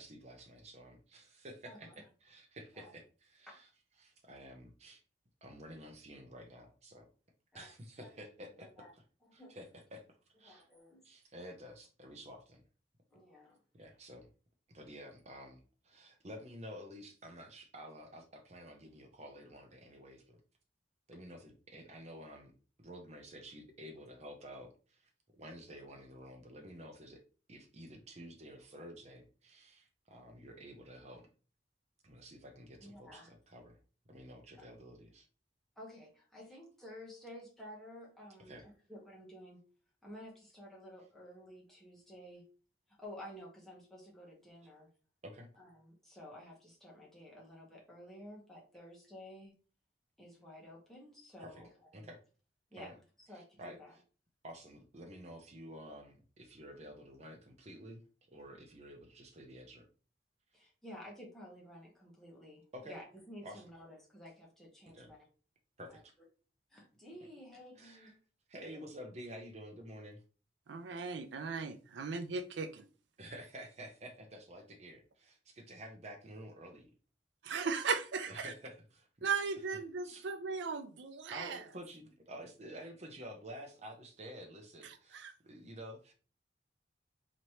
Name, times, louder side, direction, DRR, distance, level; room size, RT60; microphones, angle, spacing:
voice 1, 0.0-3.7 4.0-5.0 5.4-7.1 7.5-8.7 9.3-9.7 9.9-10.0 10.4-10.7 11.0-12.6 13.7-14.3 14.7-20.4 21.1-22.5 22.8-27.2 27.5-31.2 32.0-33.8 34.1-35.3 38.5-38.6 45.2-45.5 51.4-51.6 51.9-52.2 52.8-52.9 53.3-53.8 54.4-58.0 58.3-59.9 60.6-60.7 62.7-63.0 63.4-63.6 64.9-65.1 65.8-66.1 67.8-68.1 68.5-70.2 73.2-76.9 78.3-79.3 80.0-80.3 81.3-86.1, equal, 40° right, 4 dB, 0.7 m, -50 dB
voice 2, 8.0-8.9 9.2-9.6 10.4-11.1 13.1-13.6 32.8-33.3 34.6-34.7 35.8-39.6 40.0-42.4 43.0-44.9 45.6-49.5 50.2-52.1 52.7-52.9 53.2-54.0 60.5-65.2 65.9-66.0 66.7-68.1 68.6-68.8, equal, ahead, -4 dB, 1.3 m, -52 dB
voice 3, 70.7-72.8 77.4-78.5 79.2-81.6 84.8-85.3, right 5 dB, 85° right, 9 dB, 0.5 m, -37 dB
4.1 x 2.9 x 3.1 m, 0.37 s
head